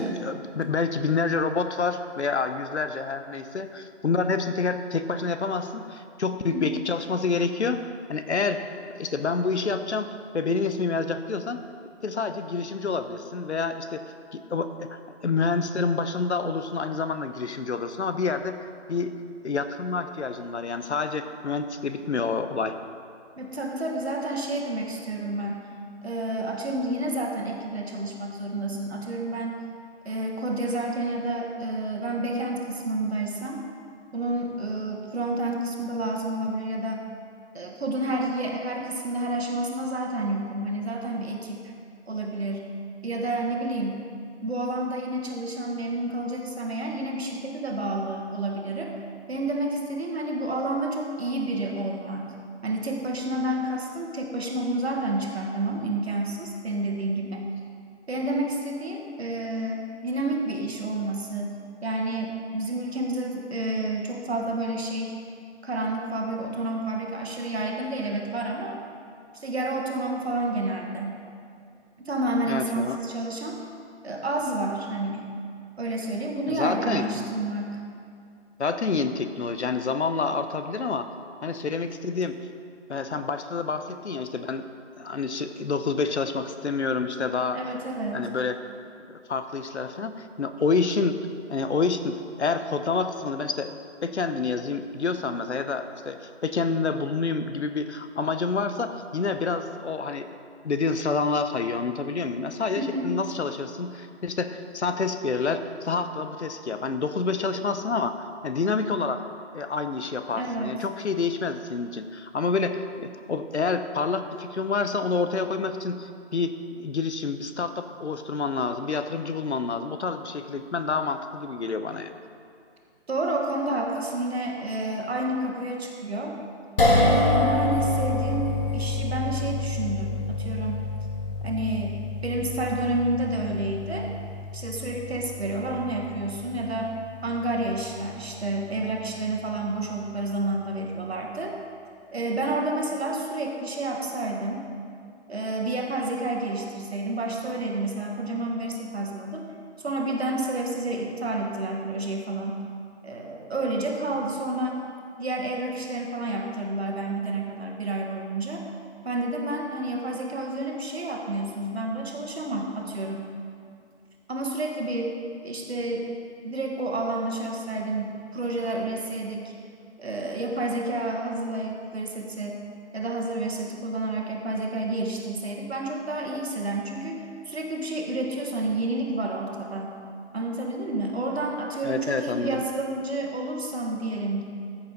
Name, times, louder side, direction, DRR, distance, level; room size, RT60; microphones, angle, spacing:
voice 1, 0.0-8.6 8.9-11.6 12.0-14.0 14.3-19.1 19.4-22.8 72.5-73.0 76.5-77.3 78.6-81.1 81.4-82.4 82.9-84.7 85.0-87.6 88.1-88.6 89.1-91.2 91.5-100.3 100.6-109.2 109.5-122.1 181.8-182.6, left 4 dB, 70° left, 9 dB, 0.8 m, -28 dB
voice 2, 23.4-25.7 26.0-29.6 30.0-33.6 34.1-37.0 37.5-41.7 42.1-42.7 43.0-44.1 44.4-48.9 49.3-52.3 52.6-57.4 58.1-61.5 61.8-65.1 65.6-68.8 69.3-71.2 72.0-73.6 74.0-75.3 75.8-77.8 87.5-88.2 102.8-103.1 110.3-110.8 123.1-126.4 126.8-130.8 131.4-134.1 134.5-136.9 137.2-141.5 142.1-144.7 145.3-149.4 149.8-152.6 153.0-154.8 155.2-158.6 159.0-163.3 164.3-165.2 165.4-166.1 166.4-169.5 170.0-172.6 172.9-180.0 180.3-184.4, right 2 dB, 60° right, 1 dB, 1.6 m, -29 dB
sound 1, 126.8-139.1, left 2 dB, 50° left, 1.8 m, -28 dB
14.0 x 7.1 x 4.0 m, 2.4 s
hypercardioid pair, 180°, 36 cm